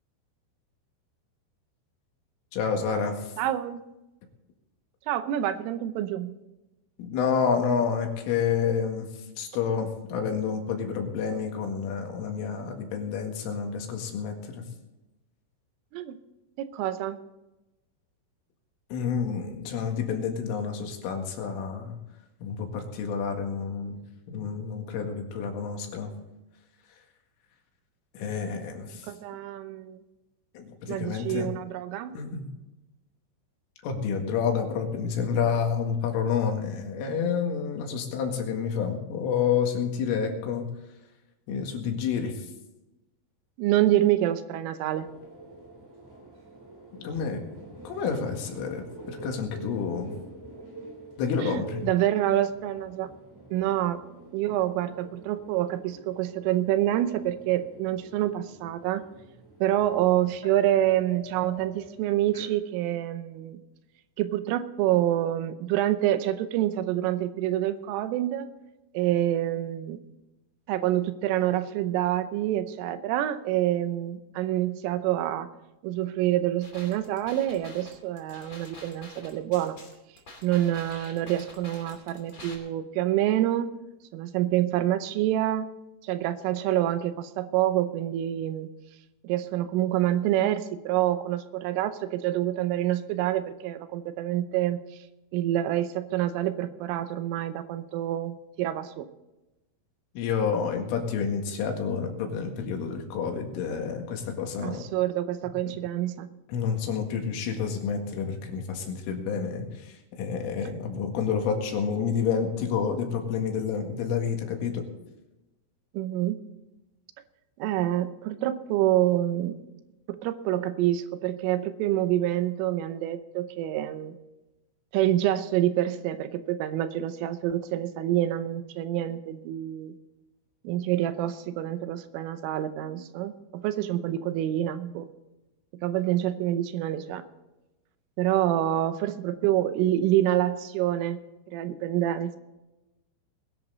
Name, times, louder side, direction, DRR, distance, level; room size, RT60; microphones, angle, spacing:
voice 1, 2.5-3.3 7.0-14.6 18.9-22.0 22.4-24.0 24.3-26.1 28.1-29.1 30.5-31.5 32.1-32.5 33.8-40.6 41.5-42.5 46.9-47.5 47.8-50.1 51.2-51.8 54.5-54.6 100.2-104.8 105.6-105.7 106.5-114.9, left 6 dB, 80° left, 3 dB, 4.4 m, -29 dB
voice 2, 3.4-3.8 5.1-6.4 15.9-16.2 16.6-17.2 29.1-30.0 30.9-32.2 43.6-45.1 51.4-53.1 53.5-59.0 59.6-63.6 64.2-68.5 68.9-70.0 70.7-75.5 75.8-79.8 80.4-83.7 84.1-85.6 86.0-88.7 89.2-94.8 95.3-99.1 104.6-106.3 115.9-116.4 117.6-119.6 120.1-124.2 124.9-129.9 130.6-135.1 135.8-137.2 138.2-141.2 141.5-142.4, right 13 dB, 85° right, 11 dB, 3.3 m, -27 dB
Detroit People Mover, 45.0-62.5, right 2 dB, 10° right, 1.5 m, -46 dB
sound 1, 76.6-82.6, left 2 dB, 25° left, 2.1 m, -47 dB
21.0 x 11.0 x 4.0 m, 0.99 s
omnidirectional pair, 5.8 m